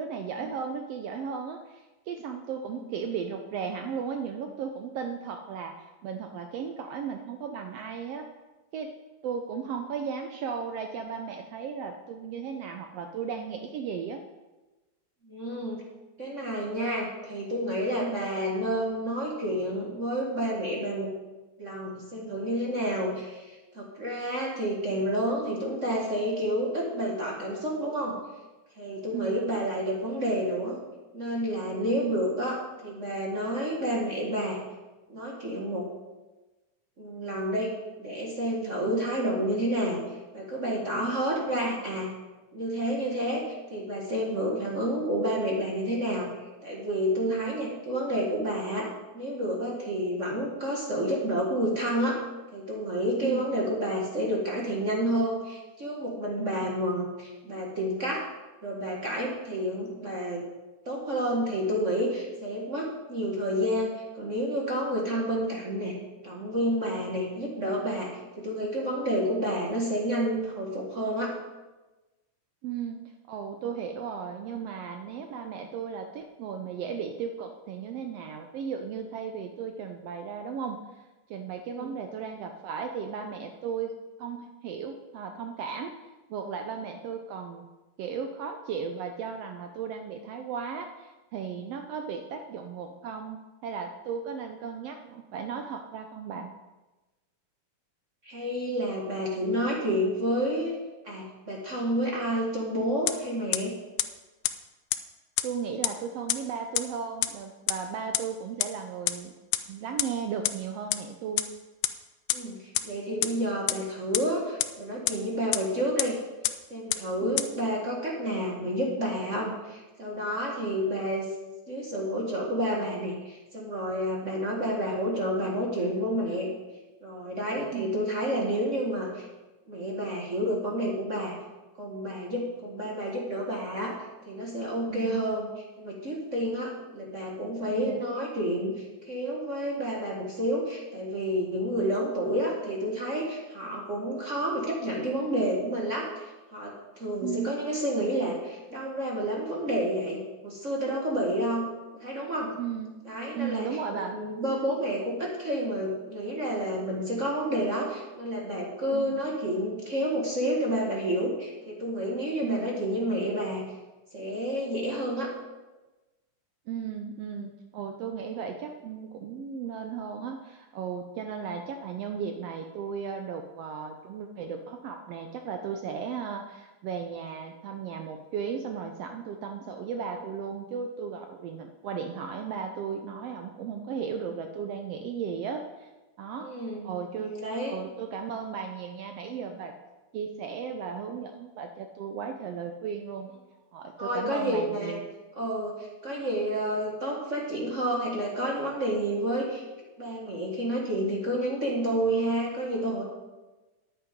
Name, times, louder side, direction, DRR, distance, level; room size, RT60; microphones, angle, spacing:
voice 1, 0.0-8.3 8.7-8.9 9.2-14.2 17.9-18.3 29.1-29.5 31.9-32.3 38.9-39.1 44.5-44.8 47.3-47.6 53.2-53.5 56.4-56.7 72.6-73.0 73.3-81.0 81.3-83.9 84.2-85.9 86.3-87.6 88.0-96.5 105.4-109.3 109.7-111.5 117.2-117.5 127.7-128.0 134.9-135.2 137.7-138.0 143.7-143.8 147.2-147.5 151.3-151.4 152.6-153.0 153.3-154.2 158.9-159.2 162.4-162.7 166.7-185.9 186.2-186.5 186.8-187.3 187.7-189.7 190.1-193.3 193.7-195.0, right 7 dB, 85° right, 5 dB, 1.4 m, -35 dB
voice 2, 15.2-15.8 16.2-21.1 21.6-28.2 28.8-30.8 31.1-32.6 32.8-34.6 35.1-35.8 37.0-40.0 40.3-42.1 42.5-46.3 46.6-48.9 49.1-52.2 52.5-58.3 58.6-60.5 60.8-65.9 66.2-71.3 81.7-81.9 98.2-100.7 101.0-103.7 112.3-116.2 116.7-121.3 121.7-126.5 127.0-129.3 129.7-131.3 131.8-133.9 134.2-135.5 135.8-151.7 151.9-152.5 153.0-153.7 153.9-163.6 164.1-165.3 186.4-187.7 194.0-195.0 195.4-199.6 200.0-203.0, equal, 40° right, -2 dB, 1.1 m, -30 dB
sound 1, 103.1-103.2 103.5-103.6 104.0-104.1 104.4-104.5 104.9-105.0 105.4-105.5 105.8-105.9 106.3-106.4 106.8-106.9 107.2-107.3 107.7-107.8 108.1-108.2 108.6-108.7 109.1-109.2 109.5-109.6 110.0-110.1 110.4-110.5 110.9-111.0 111.4-111.5 111.8-111.9 112.3-112.4 112.7-112.8 113.2-113.3 113.7-113.8 114.1-114.2 114.6-114.7 115.1-115.2 115.5-115.6 116.0-116.1 116.4-116.5 116.9-117.0 117.4-117.5, left 15 dB, 80° left, 1.7 m, -24 dB
10.0 x 9.1 x 5.1 m, 1.1 s
omnidirectional pair, 3.6 m